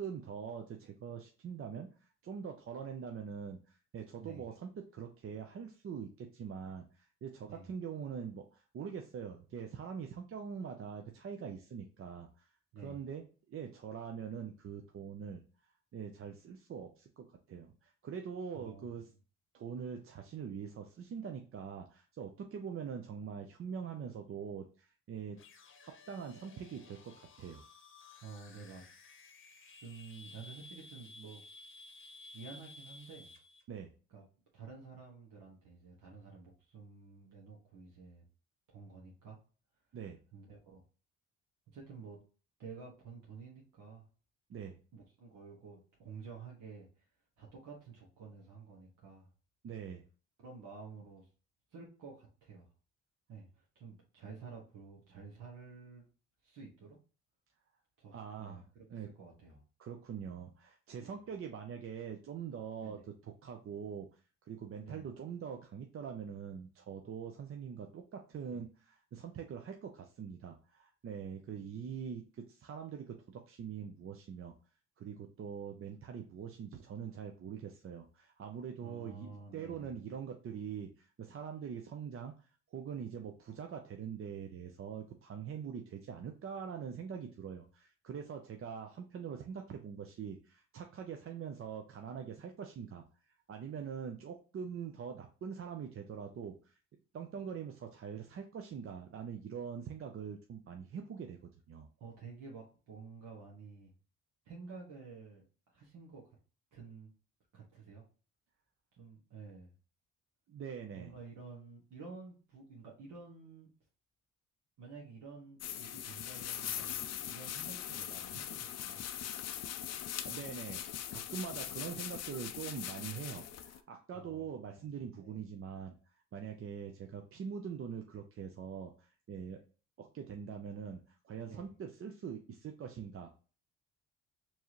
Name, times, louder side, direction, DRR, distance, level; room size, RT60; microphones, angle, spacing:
voice 1, 0.0-1.9 2.2-12.4 12.8-15.4 15.9-19.1 19.5-25.4 25.8-27.6 33.7-33.9 39.9-40.2 44.5-44.8 49.6-50.0 58.1-58.6 58.9-59.1 59.8-63.0 63.4-64.2 64.5-74.5 75.0-82.5 82.7-93.1 93.5-96.8 97.1-101.9 110.5-111.1 120.2-120.8 121.1-126.0 126.3-129.6 130.0-133.4, right 7 dB, 45° right, 4 dB, 0.6 m, -43 dB
voice 2, 12.7-13.0 18.5-19.2 28.2-28.8 29.8-31.4 32.3-33.3 34.1-34.2 34.5-38.2 38.7-39.4 40.3-40.8 41.7-42.2 42.6-44.0 44.9-47.1 47.4-49.3 50.4-51.3 51.7-52.7 53.3-56.1 56.4-57.0 58.0-59.6 61.0-61.2 62.8-63.0 64.8-65.0 68.5-68.6 78.8-79.9 102.0-103.9 104.4-106.2 106.7-107.1 107.5-108.0 108.9-109.7 110.9-113.7 114.8-119.3 124.1-125.4 126.4-126.6 131.4-131.6, right 4 dB, 80° right, -3 dB, 1.3 m, -51 dB
Flo fx xvi, 25.3-33.6, left 3 dB, 40° left, 0.8 m, -55 dB
Measuring Rice, 115.6-123.8, left 11 dB, 60° left, 0.5 m, -41 dB
4.6 x 2.8 x 3.0 m, 0.36 s
cardioid pair, 90°, 30 cm